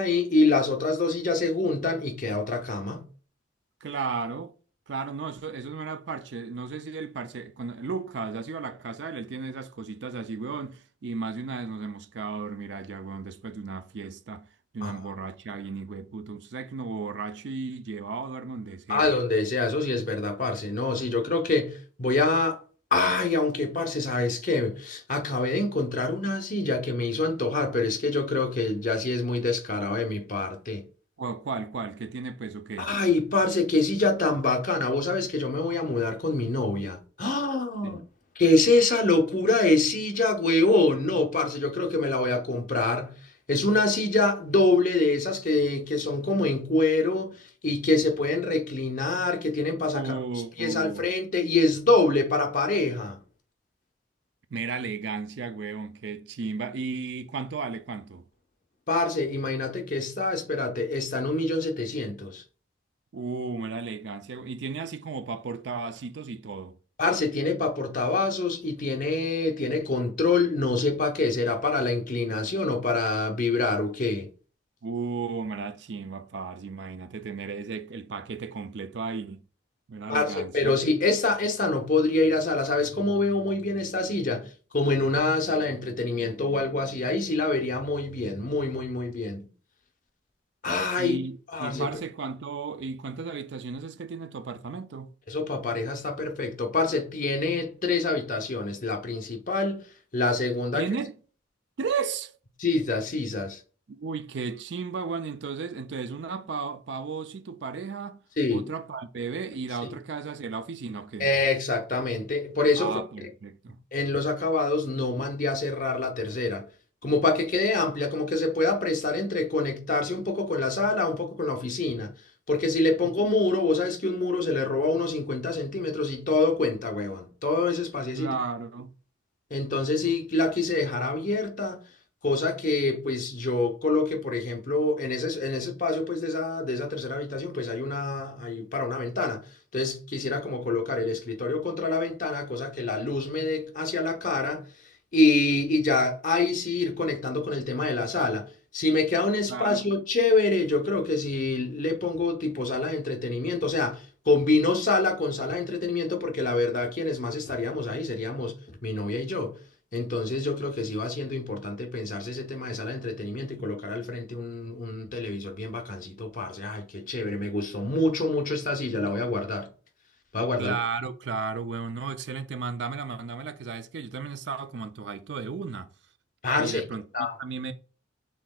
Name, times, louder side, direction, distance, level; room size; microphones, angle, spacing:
voice 1, 0.0-3.0 14.8-14.9 18.9-22.6 22.9-30.8 32.8-38.0 38.4-43.1 43.5-47.3 47.6-50.1 50.6-53.2 58.9-62.4 67.0-74.3 80.1-89.5 90.6-91.2 91.5-92.0 95.3-99.8 100.1-100.9 102.6-103.6 108.4-108.7 109.8-109.9 111.2-113.0 113.9-116.6 117.0-122.1 122.5-128.3 129.5-131.8 132.2-139.4 139.7-144.6 145.1-148.5 148.7-159.5 159.9-169.7 170.3-170.7 176.4-176.8 177.1-177.3, left 3 dB, 45° left, 0.8 m, -26 dB
voice 2, 3.8-4.5 4.9-14.5 14.7-19.1 31.2-32.9 37.8-38.0 49.9-51.1 54.5-58.2 63.1-66.8 74.8-79.4 79.9-80.7 91.0-95.1 100.7-101.2 101.8-102.3 103.9-108.2 108.5-111.3 112.8-113.8 123.0-123.1 128.1-128.9 149.5-149.8 170.6-175.9 176.6-177.1 177.4-177.7, right 5 dB, 65° right, 0.4 m, -34 dB
5.8 x 3.7 x 2.3 m
head